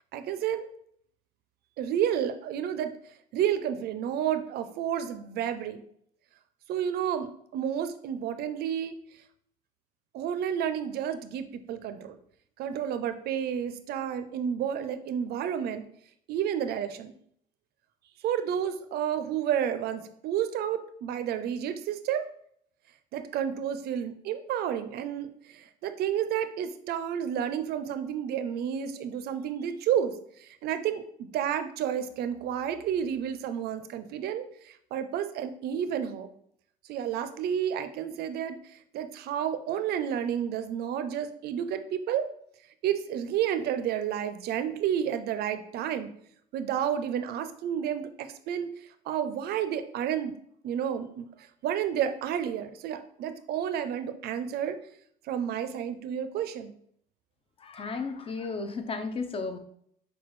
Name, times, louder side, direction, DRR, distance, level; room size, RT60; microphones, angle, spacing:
voice 1, 0.1-0.7 1.8-2.9 3.3-5.8 6.7-8.9 10.1-12.2 12.6-15.9 16.3-17.1 18.2-22.3 23.1-36.3 36.9-42.2 42.8-46.1 46.5-50.3 50.6-54.8 55.2-56.7, right 9 dB, 70° right, 10 dB, 0.4 m, -31 dB
voice 2, 57.6-59.6, left 4 dB, 35° left, 8 dB, 0.5 m, -34 dB
5.9 x 2.3 x 3.1 m, 0.66 s
cardioid pair, 110°, 17 cm